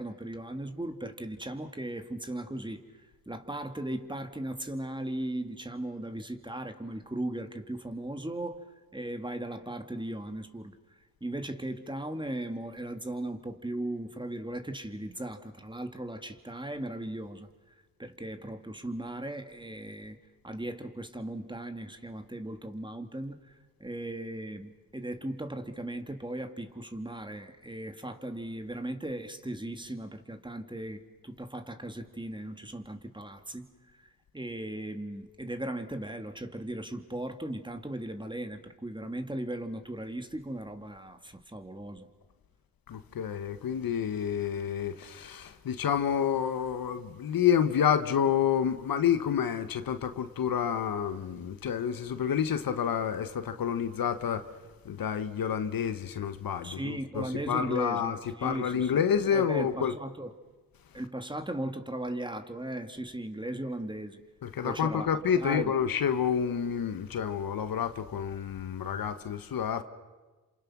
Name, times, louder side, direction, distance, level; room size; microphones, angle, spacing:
voice 1, 0.0-2.8 3.3-8.6 8.9-10.7 11.2-17.5 18.0-20.2 20.4-23.4 23.8-33.7 34.0-34.1 34.3-42.1 56.6-59.0 59.3-60.3 60.9-64.2 64.6-65.1 65.4-65.7, right 1 dB, 15° right, 2.4 m, -37 dB
voice 2, 42.9-54.5 54.8-59.9 64.4-69.8, left 8 dB, 70° left, 1.5 m, -29 dB
28.5 x 27.0 x 6.3 m
cardioid pair, 60°, 36 cm